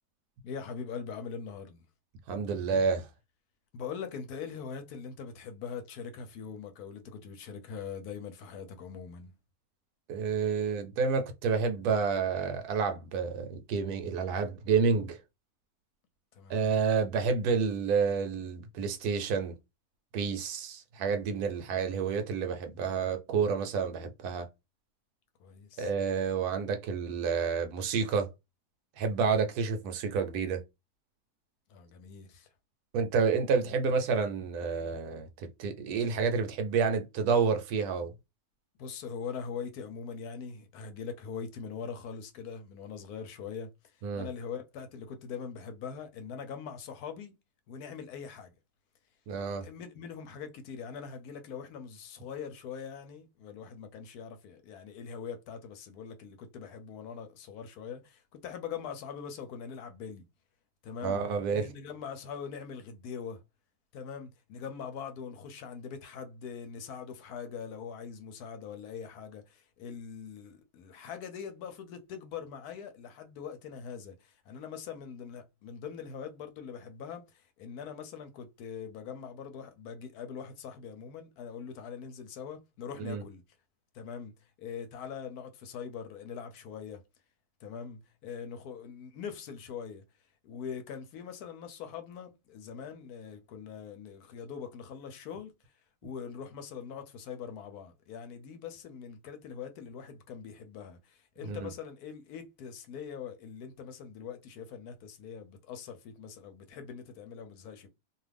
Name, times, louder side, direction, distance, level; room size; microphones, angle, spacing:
voice 1, 0.4-1.8 3.7-9.3 16.3-16.7 21.5-21.7 25.4-25.9 31.7-32.5 38.8-43.7 44.1-47.3 47.7-48.5 49.6-60.3 60.8-61.2 61.5-63.4 63.9-83.4 83.9-84.3 84.6-87.0 87.6-90.0 90.4-95.5 96.0-107.9, left 6 dB, 75° left, 1.0 m, -42 dB
voice 2, 2.3-3.1 10.1-15.2 16.5-19.5 20.1-24.5 25.8-28.3 29.0-30.6 32.9-38.1 44.0-44.3 49.3-49.7 61.0-61.7 83.0-83.2 101.5-101.7, right 5 dB, 75° right, 1.1 m, -29 dB
2.6 x 2.4 x 3.3 m
omnidirectional pair, 1.7 m